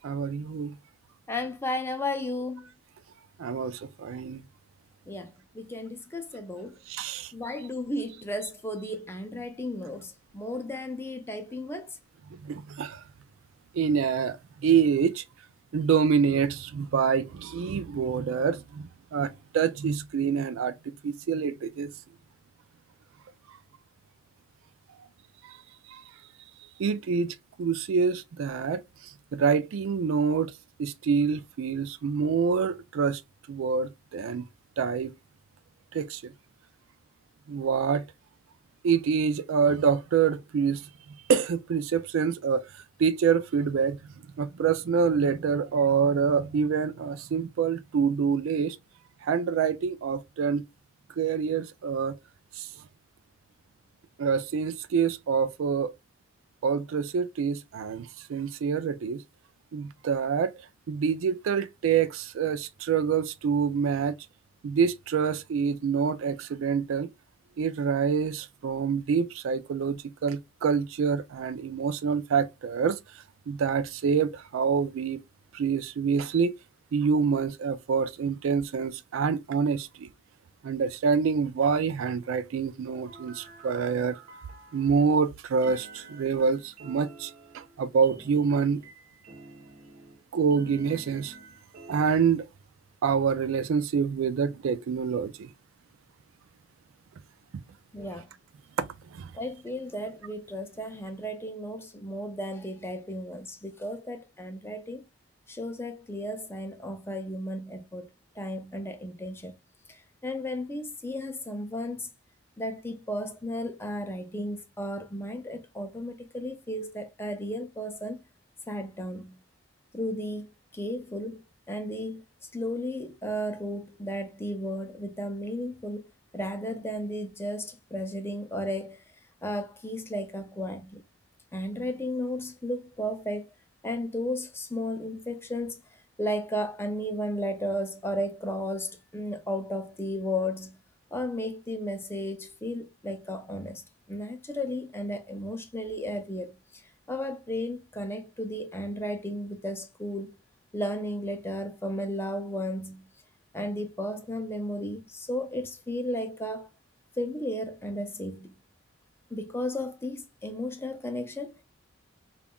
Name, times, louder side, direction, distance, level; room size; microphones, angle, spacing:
voice 1, 0.0-0.7 3.4-4.4 6.9-7.3 12.3-13.0 13.7-14.4 14.6-15.2 15.7-20.7 21.0-21.9 25.4-25.6 25.9-26.0 26.8-30.5 30.8-33.2 33.5-34.5 34.8-35.1 35.9-36.3 37.5-38.1 38.8-40.9 41.3-42.6 43.0-44.0 44.4-48.8 49.2-50.6 51.2-52.2 52.6-52.7 54.2-56.0 56.6-59.2 59.7-60.5 60.9-64.1 64.6-67.1 67.6-73.0 73.5-75.2 75.5-76.5 76.9-80.1 80.6-84.2 84.7-88.8 90.3-91.3 91.9-92.5 93.0-95.5 98.8-99.3, right 6 dB, 75° right, 0.3 m, -26 dB
voice 2, 1.3-2.7 5.1-6.8 7.3-12.0 97.9-98.3 99.3-105.0 105.5-108.1 108.4-109.5 109.9-112.1 112.6-118.2 118.7-119.4 119.9-121.4 121.7-126.1 126.3-129.0 129.4-131.0 131.5-133.5 133.8-135.8 136.2-140.8 141.1-150.3 150.7-153.1 153.5-156.7 157.2-158.5 159.3-161.5, left 1 dB, 10° left, 0.4 m, -34 dB
sound 1, 83.1-85.1 85.6-90.2 90.5-92.1, right 2 dB, 40° right, 0.9 m, -49 dB
5.2 x 2.3 x 2.2 m
head